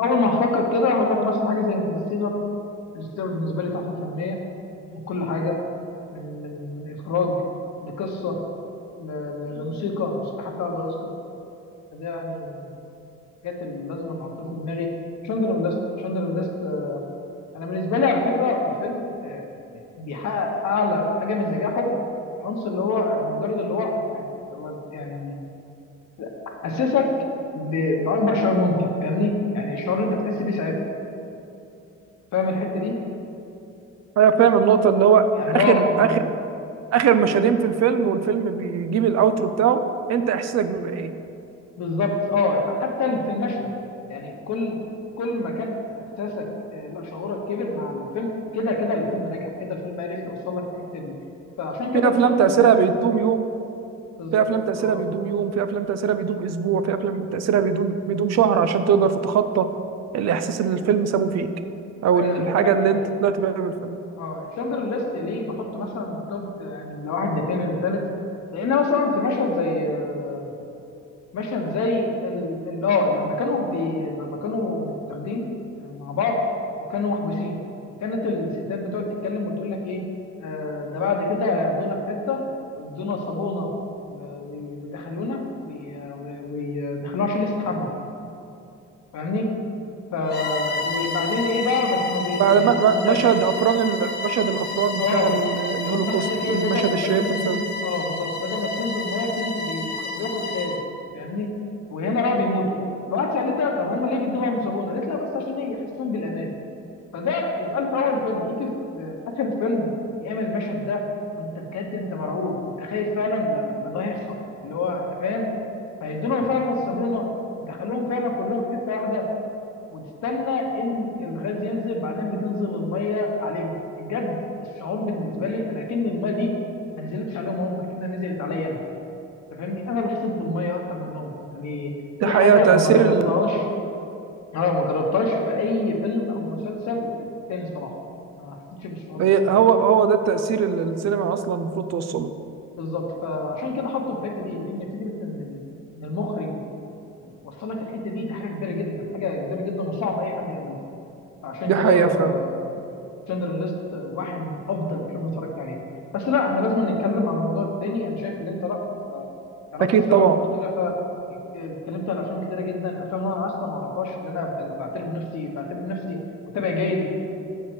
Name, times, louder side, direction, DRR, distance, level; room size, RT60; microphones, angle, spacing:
voice 1, 0.0-2.4 2.9-4.4 4.9-5.6 6.1-7.4 7.8-8.4 9.0-11.1 11.9-12.8 13.4-14.9 15.2-17.0 17.5-19.4 19.7-22.0 22.4-25.4 26.2-26.3 26.6-27.1 27.5-30.8 32.3-33.0 35.3-36.3 41.8-43.7 44.1-44.8 45.2-50.6 50.9-51.1 51.6-52.8 54.2-54.5 54.8-55.1 62.1-63.1 64.2-68.0 68.5-70.5 71.3-76.4 76.9-77.6 78.0-80.0 80.4-82.4 82.8-83.7 84.1-87.9 89.1-89.5 90.1-93.2 95.0-95.4 95.8-100.8 101.1-101.5 101.9-102.8 103.1-106.5 107.1-109.9 110.2-111.0 111.3-114.2 114.6-115.5 116.0-117.3 117.6-119.3 119.9-126.6 126.9-128.8 129.5-131.9 132.2-133.7 134.5-137.9 138.4-138.6 138.8-139.4 142.8-145.6 145.9-146.6 147.2-150.8 151.4-152.8 153.3-155.8 156.1-158.8 159.1-159.3 159.7-160.9 161.5-166.2 166.5-167.1, left 3 dB, 65° left, 2 dB, 1.0 m, -26 dB
voice 2, 34.2-35.3 35.5-36.1 36.9-39.8 40.1-41.1 52.0-53.4 54.3-59.7 60.1-61.5 62.0-64.0 92.4-97.6 132.2-133.3 139.2-142.3 151.6-152.4 159.8-160.4, right 7 dB, 60° right, 10 dB, 0.6 m, -20 dB
Bowed string instrument, 90.3-100.9, left 3 dB, 35° left, 0.7 m, -31 dB
7.4 x 4.5 x 6.2 m, 2.7 s
cardioid pair, 90°, 30 cm